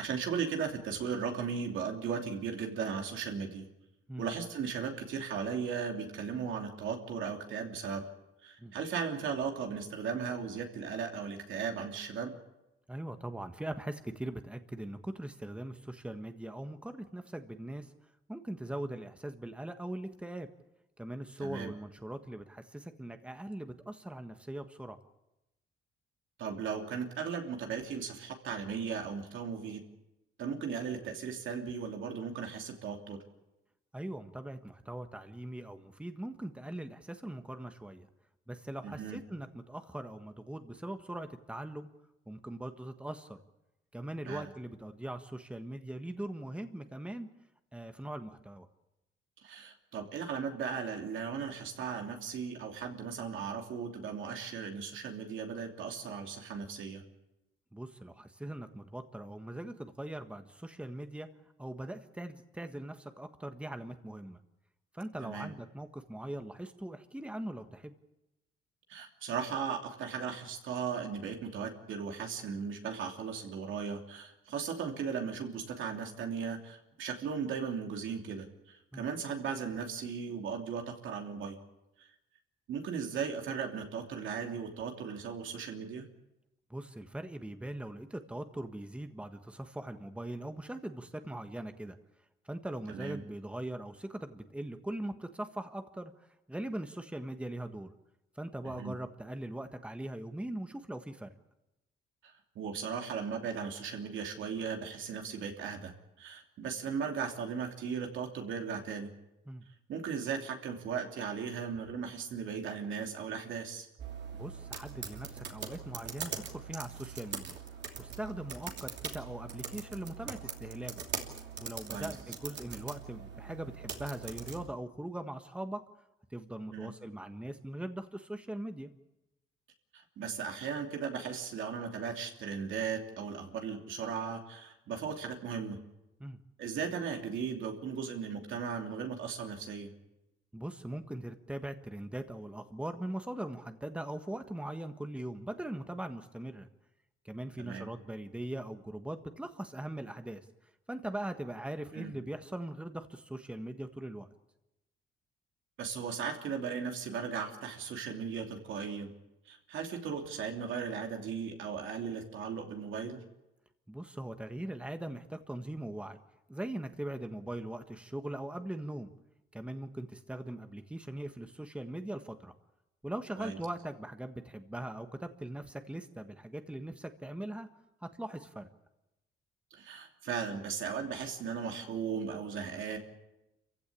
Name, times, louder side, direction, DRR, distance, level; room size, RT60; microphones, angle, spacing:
voice 1, 0.0-3.7 4.2-8.1 8.4-12.4 21.4-21.7 26.4-29.8 30.4-33.2 38.8-39.2 44.3-44.5 49.4-57.0 65.2-65.5 68.9-81.6 82.0-82.1 82.7-86.1 92.9-93.2 98.8-98.9 102.2-109.1 109.9-113.9 121.9-122.1 126.7-126.9 129.9-135.8 136.6-139.9 147.6-147.9 151.9-152.1 155.8-159.1 159.5-163.2 173.4-173.6 179.7-183.0, right 6 dB, 75° right, 3 dB, 3.1 m, -37 dB
voice 2, 12.9-17.9 18.3-20.5 21.0-25.0 33.9-38.1 38.5-41.9 42.3-43.4 43.9-47.3 47.7-48.7 57.7-61.3 61.6-64.4 64.9-67.9 78.9-79.1 86.7-91.9 92.4-96.1 96.5-97.9 98.4-101.3 109.5-109.6 114.3-117.6 118.0-121.0 121.6-125.8 126.3-128.9 136.2-136.4 140.5-146.7 147.2-150.4 150.9-154.3 163.9-166.2 166.5-169.1 169.5-172.5 173.0-177.7 178.0-178.7, right 1 dB, 5° right, 7 dB, 1.5 m, -41 dB
sound 1, 114.0-124.7, right 6 dB, 60° right, 3.0 m, -42 dB
27.0 x 16.0 x 8.7 m, 0.94 s
cardioid pair, 90°, 20 cm